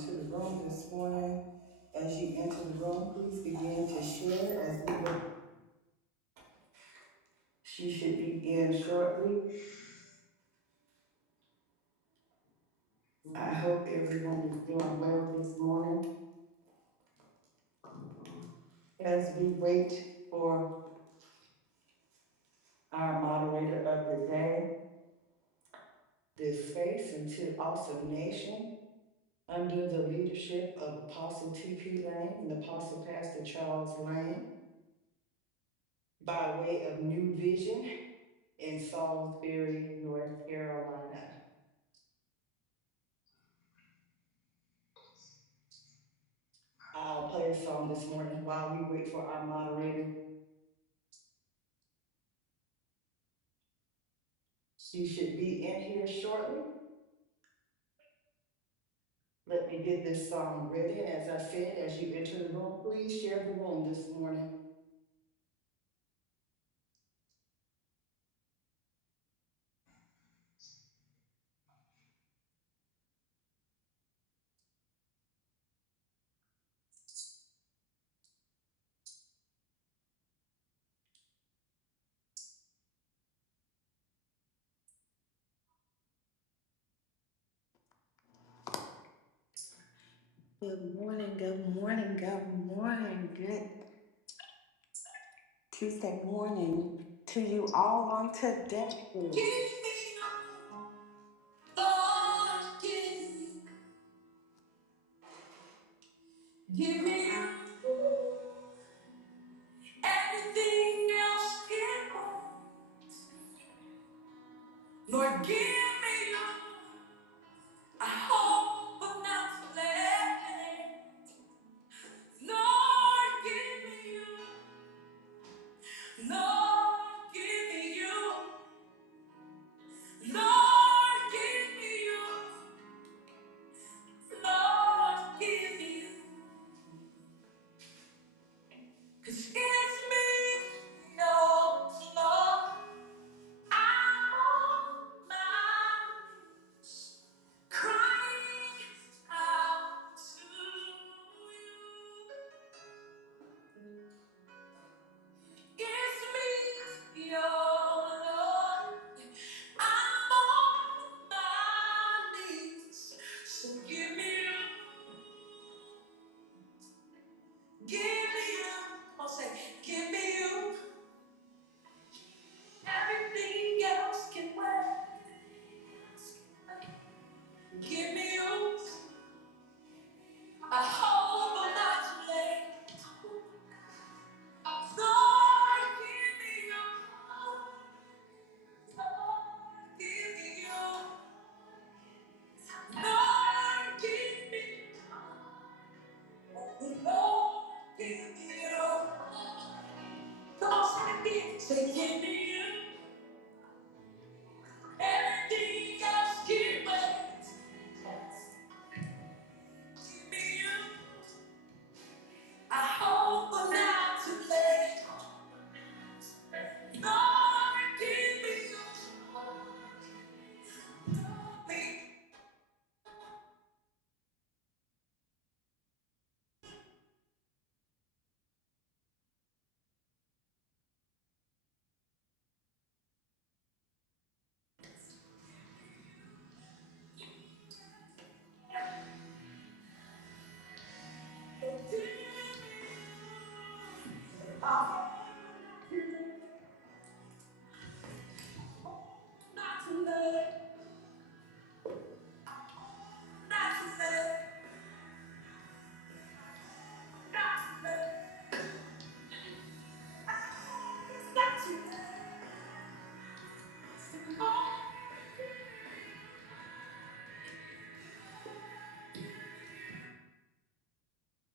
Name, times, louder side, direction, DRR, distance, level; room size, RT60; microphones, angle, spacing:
voice 1, 0.0-5.1 6.7-7.0 7.6-9.4 13.3-16.0 19.0-20.0 20.3-20.7 21.2-21.3 22.9-24.7 26.4-28.7 29.5-34.4 36.2-38.0 38.6-41.3 46.9-50.1 54.8-56.6 59.5-64.5 77.1-77.2 99.3-101.3 101.6-104.1 105.2-105.8 106.3-138.2 138.6-146.5 146.8-147.1 147.7-154.1 154.5-171.5 171.8-221.9 223.0-223.3 226.6-226.7 234.8-270.1, right 3 dB, 75° right, -2 dB, 0.9 m, -35 dB
voice 2, 9.5-10.1 13.2-13.7 17.9-18.4 45.1-45.4 46.8-46.9 70.6-70.8, left 1 dB, 80° left, -6 dB, 1.2 m, -49 dB
voice 3, 90.6-93.6 95.7-96.9 97.3-99.4, left 5 dB, 40° left, 5 dB, 0.4 m, -34 dB
4.7 x 2.0 x 2.3 m, 1.0 s
supercardioid pair, 125°, 8 cm